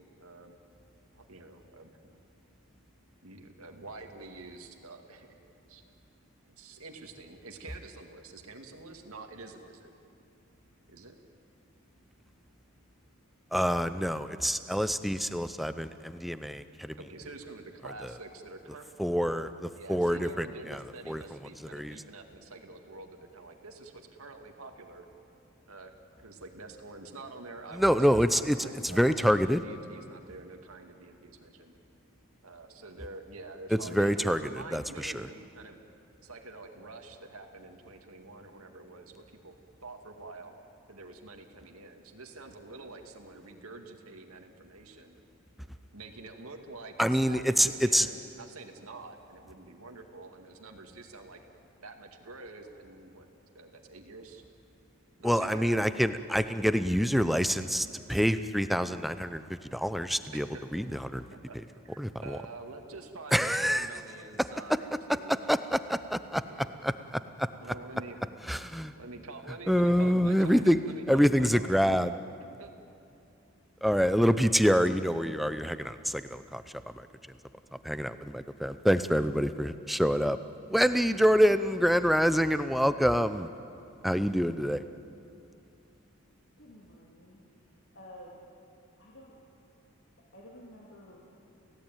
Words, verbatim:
uh, you know, uh, widely used. Uh, it's interesting. Is cannabis on the list? Is cannabis on the list? No, it isn't. Is it? Is it? Uh, no, it's L S D, psilocybin, M D M A, ketamine. Okay, so just go with the classics the, that are the four, the yeah, four so different, yeah, the four different ones that are used. In the psychedelic world, that they're kind of like, this is what's currently popular, because uh, like mescaline not on there. I no, no, it's it's it's very targeted. It's very targeted, that's for sure. Kind of psychedelic rush that happened in twenty twenty-one or whatever it was, where people thought for a while that there was money coming in. So this sounds a little like someone regurgitating that information, making it look like. I mean, it's it's. I'm not saying it's not, and it wouldn't be wonderful, and those numbers do sound like that much growth in what uh, that's eight years. Well, I mean, I can I can get a user license to pay three thousand nine hundred fifty dollars to be able to read the one hundred fifty page report if I want. Uh, let's just find Uh, everything, everything's a grab. All right, a little P T R. You know where you are. You're hanging out at Psychedelic Coffee Shop. I'm Michael James up on top, hanging out with the Michael fam. Thanks for everybody for showing up. Wendy, Jordan, Grand Rising, and welcome. How you doing today?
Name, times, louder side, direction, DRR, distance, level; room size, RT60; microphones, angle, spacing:
voice 1, 0.2-0.5 1.1-2.2 3.2-5.3 5.7-5.8 6.5-9.9 10.9-11.2 17.0-18.9 19.8-25.1 25.7-31.7 32.4-35.8 36.2-39.6 39.8-40.5 40.9-45.2 45.9-51.4 51.8-53.3 53.5-54.4 55.2-55.9 60.3-60.6 60.9-61.0 61.3-61.6 61.8-65.6 66.4-66.8 67.6-68.2 69.0-71.7 72.6-72.7, right 3 dB, 90° right, 3 dB, 2.3 m, -47 dB
voice 2, 13.5-17.0 19.0-21.4 21.7-22.0 27.7-29.6 33.7-35.3 47.0-48.1 55.2-60.5 60.7-61.2 62.0-62.4 63.3-63.9 65.3-67.5 68.5-68.9 69.7-70.8 71.1-72.2 73.8-77.1 77.8-80.4 80.7-83.5 84.0-84.8, equal, ahead, 11 dB, 0.6 m, -26 dB
voice 3, 86.6-87.4 87.9-88.4 89.0-89.3 90.3-91.3, equal, 55° left, -4 dB, 3.0 m, -51 dB
29.5 x 17.0 x 9.2 m, 2.7 s
head